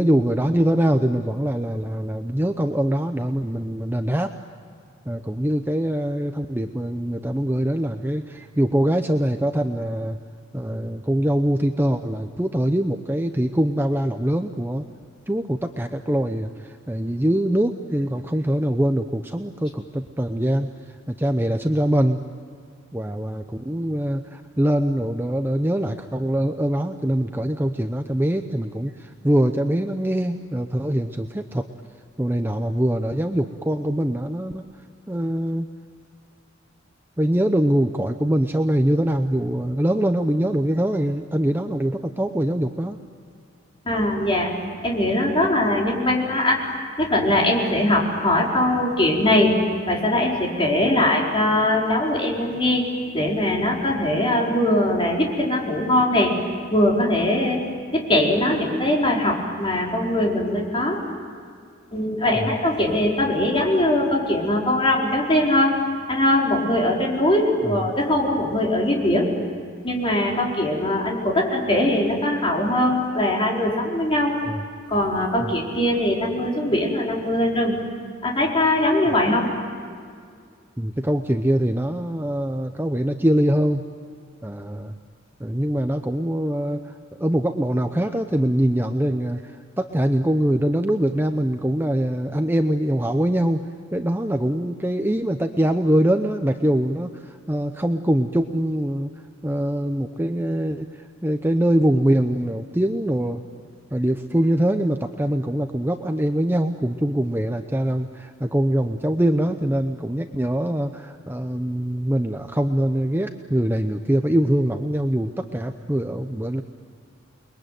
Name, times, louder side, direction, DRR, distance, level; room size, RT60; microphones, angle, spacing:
voice 1, 0.0-4.3 5.1-10.2 10.5-14.8 15.3-20.7 21.1-22.2 22.9-31.7 32.2-34.6 35.1-35.7 37.2-43.0 62.4-62.5 67.6-67.8 74.5-74.6 80.8-83.8 84.4-84.9 85.4-93.6 93.9-99.1 99.4-103.4 103.9-116.6, right 1 dB, 10° right, 6 dB, 0.8 m, -23 dB
voice 2, 43.8-44.5 44.8-46.6 47.0-49.6 49.9-52.8 53.1-56.3 56.7-57.6 57.9-61.0 61.9-65.7 66.1-69.3 69.8-74.4 74.9-77.8 78.2-79.5, left 1 dB, 30° left, -2 dB, 4.8 m, -21 dB
29.0 x 22.0 x 9.3 m, 2.2 s
head